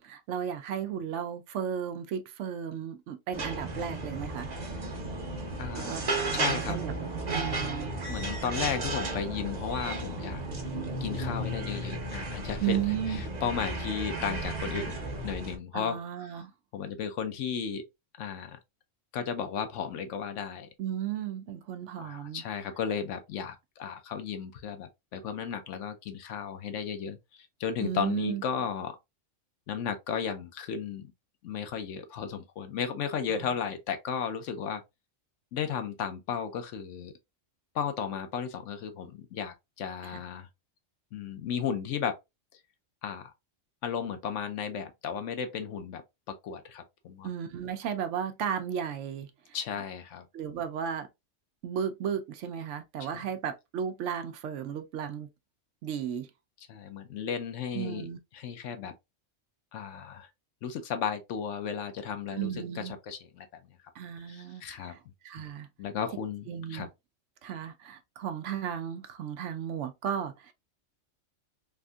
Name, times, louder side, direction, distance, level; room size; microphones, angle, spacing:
voice 1, 0.0-4.5 5.7-6.0 6.7-6.9 7.3-8.0 12.6-13.2 15.7-16.5 20.8-22.4 27.8-28.4 33.3-33.6 40.0-40.2 47.2-49.6 50.3-51.1 51.6-55.3 55.8-56.3 57.7-58.2 62.3-62.9 63.9-65.7 66.5-66.9 67.4-70.5, right 9 dB, 75° right, 0.9 m, -34 dB
sound 1, 3.3-15.6, right 2 dB, 40° right, 0.8 m, -34 dB
voice 2, 5.6-6.8 8.1-10.4 11.0-12.8 13.1-14.9 15.2-16.0 16.7-17.8 18.2-18.6 19.1-20.7 22.0-29.0 29.7-31.1 31.4-34.8 35.5-37.1 37.7-40.5 41.1-42.2 43.0-43.3 43.8-47.3 49.5-50.2 53.1-53.2 56.7-58.0 58.3-58.9 59.7-60.3 60.6-63.6 64.3-64.9 65.4-65.5 65.8-66.9, left 7 dB, 75° left, 1.0 m, -34 dB
3.5 x 2.5 x 2.3 m
omnidirectional pair, 1.3 m